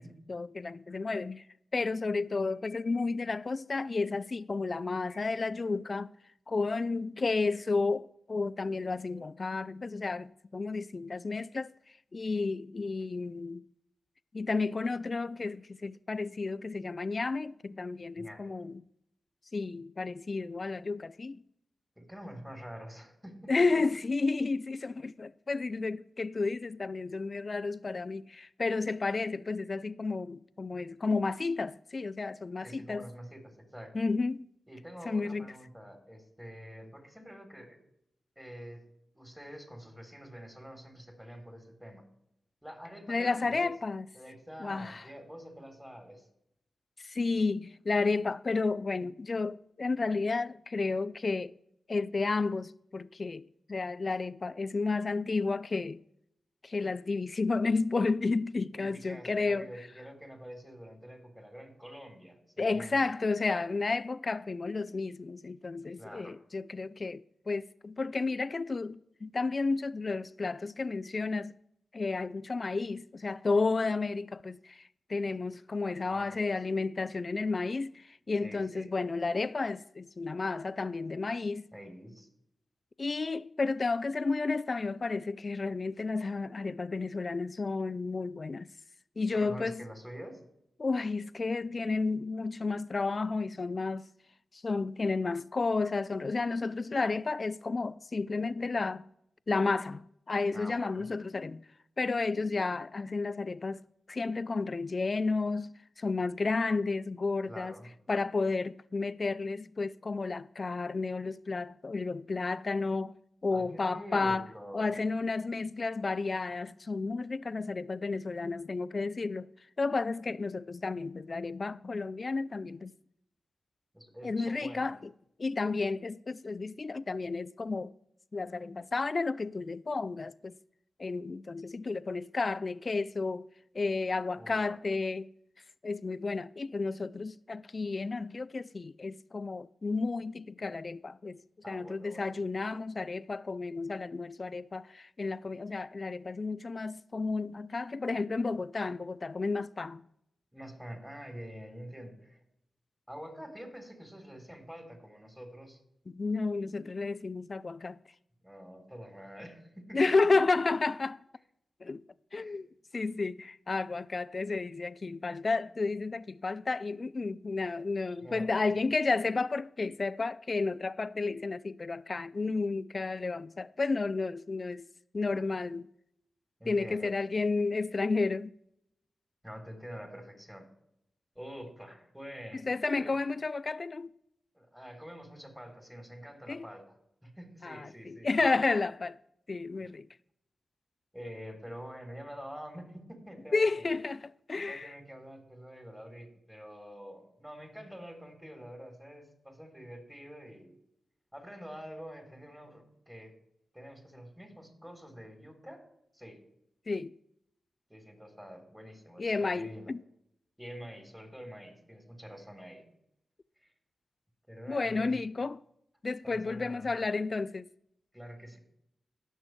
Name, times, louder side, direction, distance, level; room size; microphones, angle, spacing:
voice 1, 0.3-1.4 1.7-6.1 6.5-11.7 12.1-13.6 14.3-18.8 19.5-21.4 23.5-33.1 33.9-34.5 35.1-35.5 43.1-44.1 44.6-45.0 47.0-51.5 51.9-56.0 56.6-59.7 62.6-71.5 71.9-74.8 75.1-81.7 83.0-88.7 89.2-89.9 90.8-94.1 94.6-99.1 99.5-101.6 102.0-103.8 104.1-107.7 108.1-113.1 113.4-114.5 114.7-119.5 119.8-122.9 124.2-125.1 125.4-127.9 128.3-130.5 131.0-133.5 133.7-135.3 135.8-141.4 141.7-150.0 156.1-158.0 159.9-161.2 161.8-162.0 162.3-162.7 162.9-174.9 175.1-175.9 176.7-178.5 182.5-184.1 186.5-186.7 187.6-189.2 189.5-190.1 193.5-194.2 194.5-194.9 206.9-207.2 209.2-210.0 214.7-215.6 216.0-217.7, left 3 dB, 55° left, 0.4 m, -32 dB
voice 2, 18.2-18.6 22.0-23.7 32.6-34.0 34.7-37.8 38.4-38.8 39.1-42.1 42.6-43.7 44.1-46.3 58.7-63.1 66.0-66.4 76.0-76.5 78.4-78.9 81.7-82.3 89.3-90.4 100.5-101.1 107.5-107.9 113.5-114.9 123.9-124.9 134.4-134.8 141.6-142.4 150.5-152.4 153.1-155.8 158.4-160.0 162.4-163.0 168.2-168.6 176.6-177.1 179.4-180.7 181.4-182.6 183.0-183.2 184.5-186.9 187.2-188.5 189.8-189.9 191.1-193.9 194.7-200.7 201.3-203.4 203.7-205.8 206.1-206.4 207.9-209.9 210.6-212.9 213.6-213.7 214.5-215.2 216.2-217.0 218.1-218.6, equal, 5° right, 3.6 m, -47 dB
17.5 x 6.4 x 3.2 m
cardioid pair, 45°, 0 cm